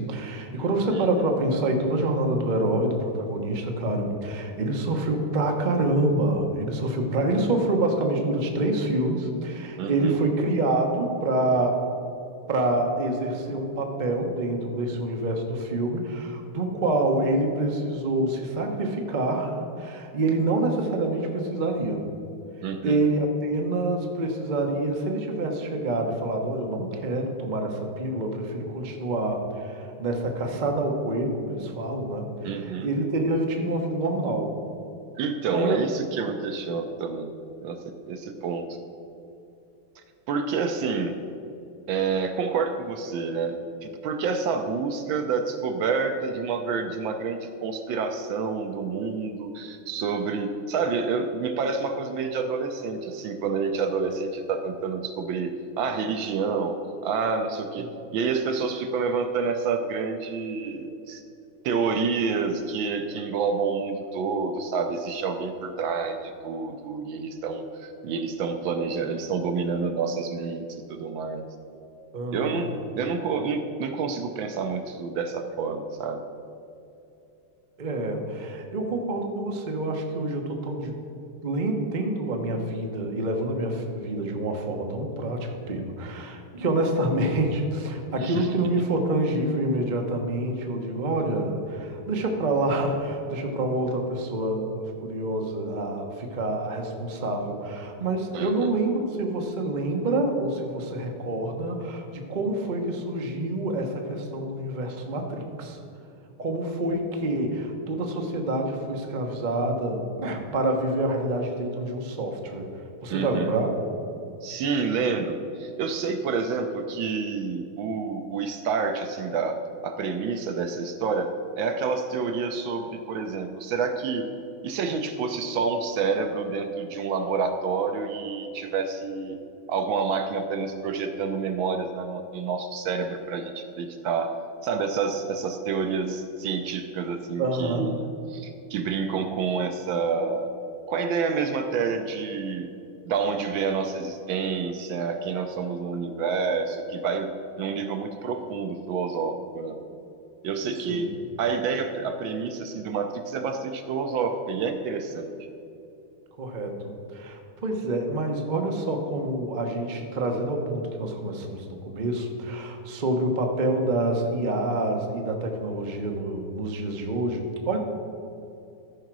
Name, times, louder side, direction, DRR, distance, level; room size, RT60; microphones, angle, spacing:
voice 1, 0.0-11.7 12.5-22.0 22.8-34.5 35.5-35.8 57.8-57.9 72.1-72.7 77.8-80.9 81.4-105.8 106.4-112.7 113.0-113.7 137.4-137.9 150.9-151.0 156.4-167.8, right 2 dB, 45° right, 2 dB, 0.6 m, -27 dB
voice 2, 9.8-10.1 22.6-23.0 32.4-32.9 35.2-37.3 37.6-37.8 38.1-38.6 40.3-41.1 41.9-55.5 55.8-56.8 57.0-61.2 61.6-71.5 72.3-76.2 88.1-88.5 98.3-98.7 113.1-113.5 114.4-121.3 121.6-124.3 124.6-129.4 129.7-134.4 134.6-138.0 138.3-140.5 140.9-142.7 143.1-147.3 147.6-149.8 150.4-151.1 151.4-155.3, right 5 dB, 70° right, 7 dB, 1.3 m, -28 dB
13.5 x 5.0 x 6.0 m, 2.8 s
omnidirectional pair, 2.4 m